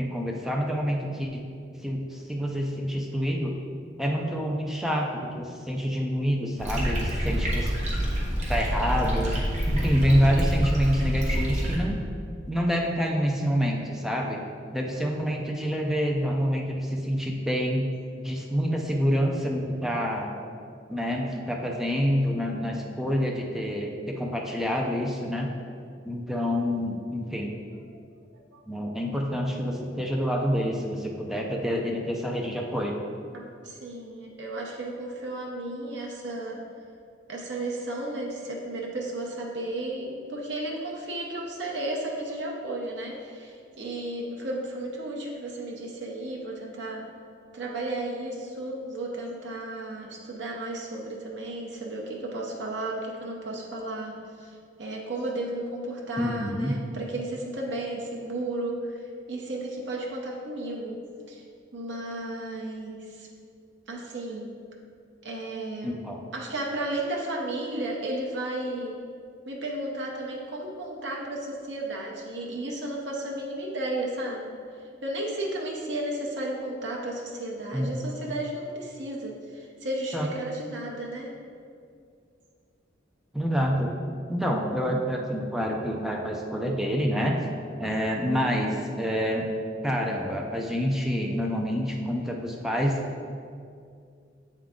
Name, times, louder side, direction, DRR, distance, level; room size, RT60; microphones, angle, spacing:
voice 1, 0.0-1.4 1.8-3.6 4.0-7.7 8.5-9.3 9.7-12.0 12.5-14.4 14.7-17.9 18.2-20.3 20.9-25.5 26.1-27.5 28.7-33.0 56.2-56.8 65.8-66.2 77.7-78.0 80.1-80.3 83.3-83.9 84.3-87.4 87.8-89.5 89.8-93.0, equal, ahead, 0 dB, 0.4 m, -27 dB
sound 1, 6.6-11.8, equal, 40° right, 1.1 m, -27 dB
voice 2, 28.3-28.6 33.3-36.6 37.3-47.0 47.5-61.0 61.3-61.4 61.7-63.3 63.9-64.5 65.2-65.9 66.3-68.9 69.5-74.5 74.8-81.3, right 1 dB, 70° right, -2 dB, 0.7 m, -34 dB
7.8 x 3.7 x 3.6 m, 2.3 s
head